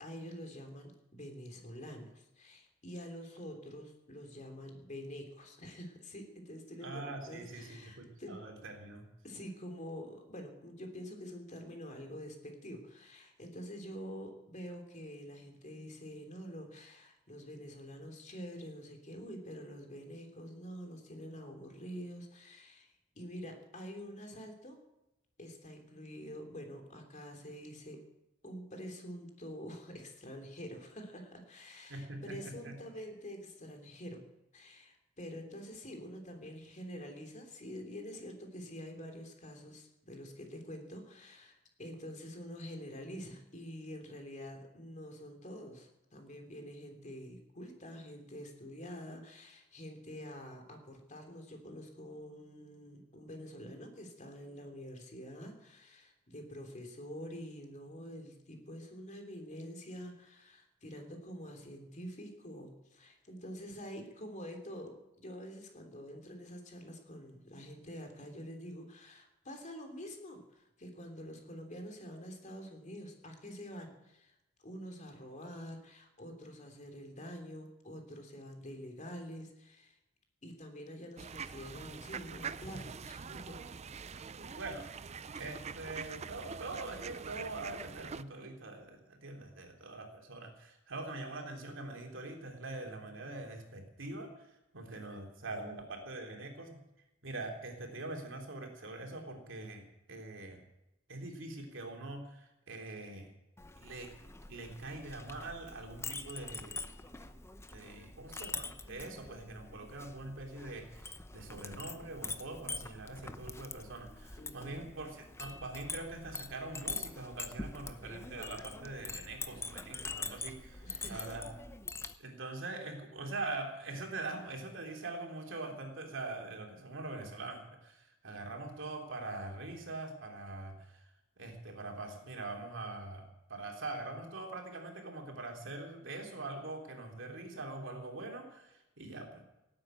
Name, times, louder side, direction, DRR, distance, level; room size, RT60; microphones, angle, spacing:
voice 1, 0.0-8.4 9.2-22.9 23.1-24.8 25.4-28.0 28.4-34.2 34.5-80.0 80.4-83.6 114.4-114.8 120.8-121.2, equal, 40° left, 4 dB, 3.1 m, -47 dB
voice 2, 6.8-9.1 31.9-32.8 84.4-84.9 85.4-96.8 97.2-100.6 101.1-103.3 103.8-104.1 104.5-106.8 107.2-107.3 107.7-121.5 122.0-131.1 131.4-139.4, right 2 dB, 65° right, 2 dB, 3.2 m, -43 dB
sound 1, 81.2-88.2, right 6 dB, 35° right, 0.5 m, -44 dB
Chink clink, 103.6-122.1, left 3 dB, 15° left, 0.8 m, -44 dB
17.5 x 8.8 x 9.1 m, 0.91 s
head